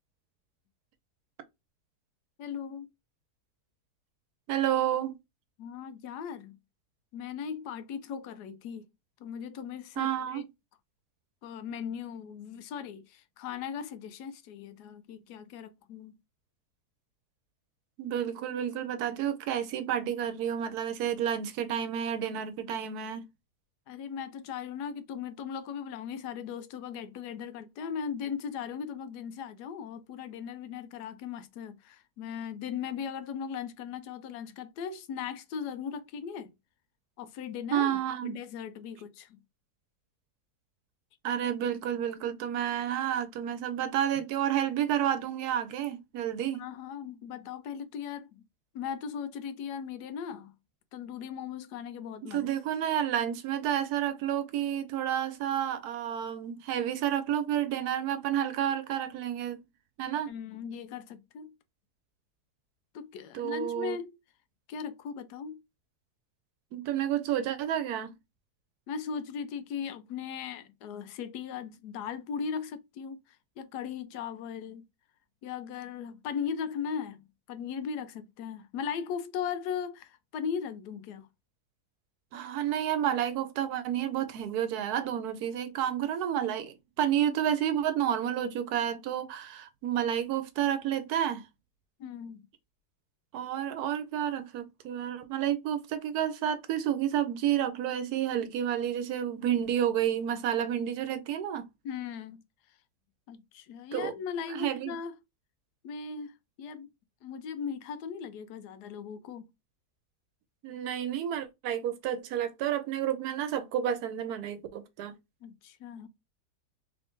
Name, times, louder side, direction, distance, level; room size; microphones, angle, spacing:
voice 1, 2.4-2.9 5.6-6.6 7.1-8.9 9.2-10.4 11.4-16.1 23.9-36.5 37.2-39.4 46.6-48.4 48.7-50.5 50.9-52.5 60.3-61.5 62.9-64.2 64.7-65.6 68.9-74.8 75.4-81.3 92.0-92.5 101.8-102.4 103.3-105.2 105.8-106.9 107.2-109.5 115.4-116.1, left 7 dB, 90° left, 1.2 m, -38 dB
voice 2, 4.5-5.1 10.0-10.5 18.0-23.2 37.7-38.3 41.2-46.6 52.2-59.6 60.0-60.3 63.3-64.0 66.7-68.1 82.3-91.4 93.3-101.7 103.9-104.1 104.5-105.0 110.6-115.1, right 10 dB, 80° right, 1.1 m, -30 dB
3.3 x 2.5 x 3.5 m
omnidirectional pair, 1.7 m